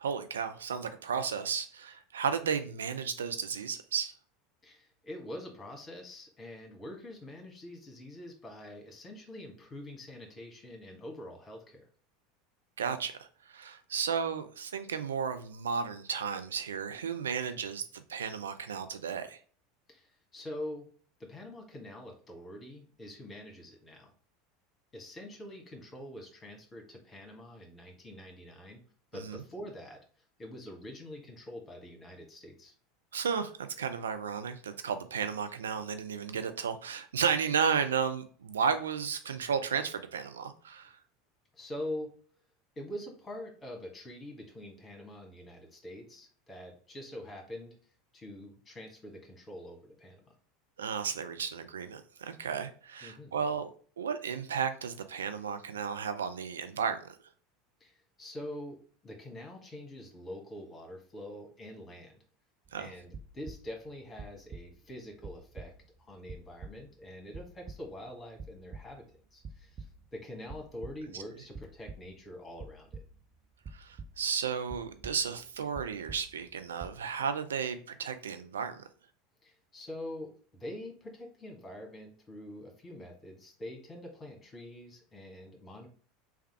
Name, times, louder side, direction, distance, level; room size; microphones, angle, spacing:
voice 1, 0.0-4.1 12.8-19.4 29.1-29.4 33.1-41.0 50.8-53.7 54.0-57.2 62.7-62.9 73.7-78.8, right 6 dB, 75° right, 0.4 m, -33 dB
voice 2, 4.6-11.9 19.9-20.9 21.2-24.1 24.9-28.8 29.1-30.0 30.4-32.7 41.5-42.1 42.7-47.8 48.1-50.3 53.0-53.3 57.8-62.2 62.8-65.7 66.0-73.0 79.4-85.9, left 1 dB, 20° left, 1.4 m, -45 dB
Heart Beat, 62.6-63.8 64.1-64.9 65.2-66.9 67.3-68.1 68.4-69.2 69.4-70.1 70.5-71.1 71.5-72.3 72.6-73.2 73.6-74.4 74.7-75.5 75.7-76.5 76.8-77.0, right 4 dB, 35° right, 0.7 m, -46 dB
3.4 x 2.3 x 4.4 m
figure-of-eight pair, 75°, 0 cm